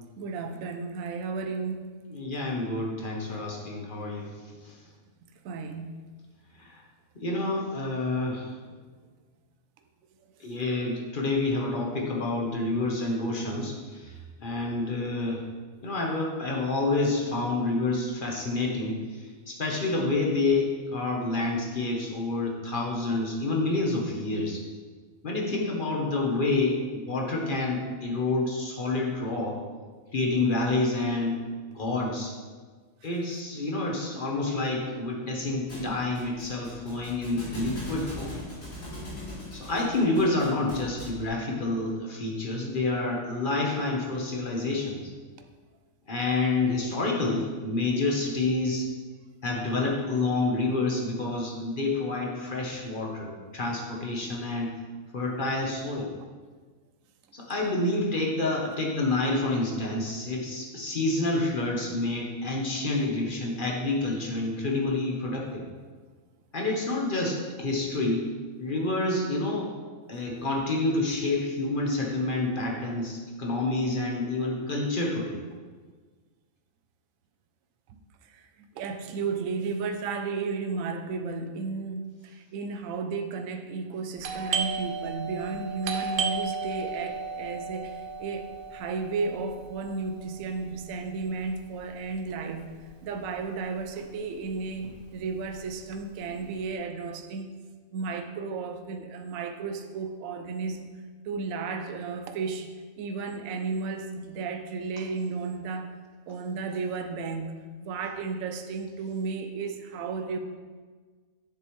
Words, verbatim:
Good afternoon. Hi, how are you? Yeah, I'm good. Thanks for asking. How are you? Fine. You know, uh, yeah, today we have a topic about the rivers and oceans, and uh, you know, I've I have always found rivers fascinating, especially the way they carve landscapes over thousands, even millions of years. When you think about the way water can erode solid rock, creating valleys and gorges, it's you know it's almost like witnessing time itself flowing in liquid form. So I think rivers are not just geographical features, they are lifelines for civilizations. And historically, major cities have developed along rivers because they provide fresh water, transportation, and fertile soil. So I believe take the take the Nile for instance. Its seasonal floods made ancient Egyptian agriculture incredibly productive. And it's not just history. Rivers, you know, uh, continue to shape human settlement patterns, economies, and even culture today. Absolutely. Rivers are really remarkable in in how they connect ecosystem and people. Beyond human use, they act as a, a highway of for nutrition, sediment for and life. The biodiversity in a river system can be a agnostic micro uh, microscope organism to large uh, fish, even animals that rely on the on the river bank. What interesting to me is how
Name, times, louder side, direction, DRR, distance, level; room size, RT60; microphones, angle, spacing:
voice 1, 0.2-1.9 5.4-5.9 77.9-78.0 78.3-92.7 93.0-97.5 97.9-100.9 101.3-102.7 103.0-105.9 106.3-107.5 107.8-110.4, right 4 dB, 75° right, 6 dB, 1.0 m, -33 dB
voice 2, 2.1-4.3 4.6-4.8 6.6-6.8 7.1-8.5 10.4-15.4 15.8-24.6 25.2-29.6 30.1-31.4 31.7-32.3 33.0-38.4 39.5-45.1 46.1-48.9 49.4-54.7 55.1-56.1 57.3-65.6 66.5-68.2 68.6-69.7 70.1-75.4, left 2 dB, 40° left, -1 dB, 1.0 m, -28 dB
Thump thud, 35.7-41.3, left 1 dB, 65° left, 2.8 m, -40 dB
Doorbell, 84.2-93.6 93.8-93.9 94.6-94.9 95.2-96.6, right 5 dB, 55° right, 0.6 m, -35 dB
8.0 x 6.6 x 3.1 m, 1.5 s
omnidirectional pair, 1.4 m